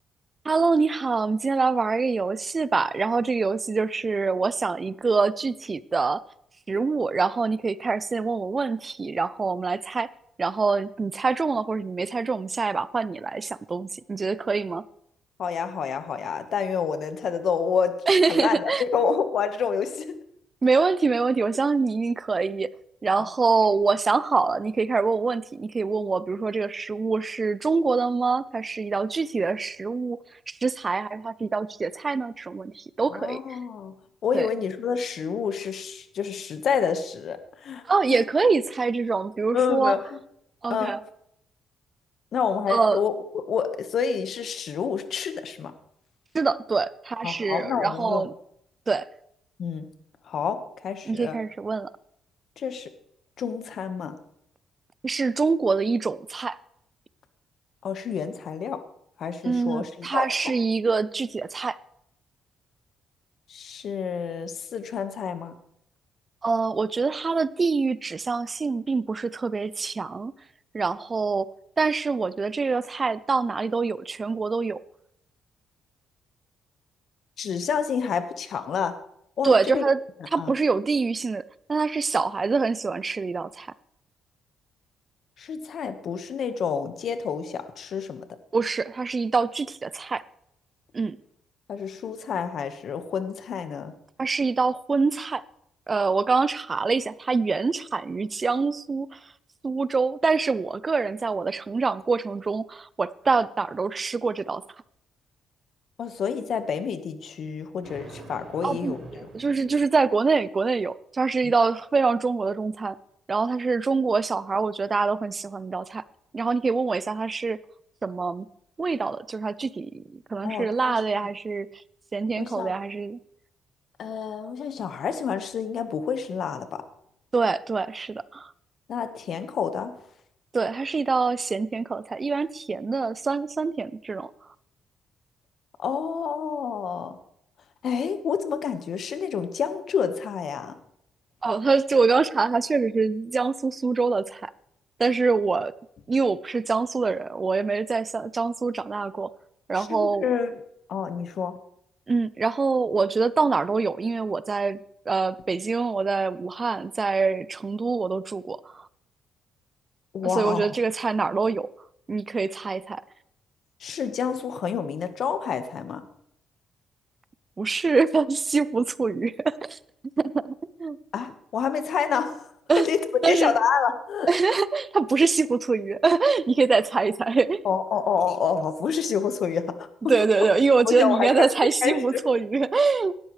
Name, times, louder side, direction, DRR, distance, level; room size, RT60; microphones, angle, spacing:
voice 1, 0.4-6.2 6.7-10.1 10.4-14.8 18.1-18.8 20.6-22.7 23.0-30.2 30.5-33.4 34.3-34.5 37.9-40.0 40.6-41.0 42.7-43.0 46.3-48.3 48.9-49.1 51.1-51.9 55.0-56.6 59.4-61.8 66.4-70.3 70.7-71.5 71.8-74.8 79.4-80.0 80.3-81.4 81.7-83.7 88.5-90.2 90.9-91.2 94.2-95.4 95.9-99.2 99.6-104.6 108.6-113.0 113.3-116.0 116.3-117.6 118.0-118.5 118.8-121.7 122.1-123.2 127.3-128.5 130.5-134.3 141.4-144.5 145.0-145.7 146.1-149.3 149.7-150.2 152.1-154.8 155.1-158.9 160.2-161.7 162.1-163.0 167.6-169.8 170.2-171.0 172.7-172.9 173.2-173.5 174.3-177.7 180.1-183.1, right 4 dB, 30° right, 18 dB, 0.5 m, -25 dB
voice 2, 15.4-20.2 20.8-20.9 23.2-23.3 33.1-33.9 34.2-37.9 39.5-40.2 40.7-41.0 42.3-45.7 47.2-48.3 49.6-49.9 50.2-51.4 52.6-52.9 53.4-54.2 57.8-58.8 59.2-60.3 63.5-65.6 77.4-79.0 79.4-79.8 80.4-80.5 85.4-88.4 91.7-94.0 106.0-109.1 111.4-111.5 120.4-121.3 122.4-122.7 124.0-126.9 128.9-130.0 135.8-137.2 137.8-140.8 149.7-150.6 150.9-151.6 160.1-160.7 163.8-166.1 171.1-174.3 177.6-180.1 180.8-181.5 181.8-182.2, left 6 dB, 60° left, 9 dB, 1.3 m, -28 dB
Thunder, 107.8-110.4, right 2 dB, 55° right, 5.5 m, -45 dB
17.5 x 13.0 x 3.3 m, 0.74 s
cardioid pair, 90°, 0 cm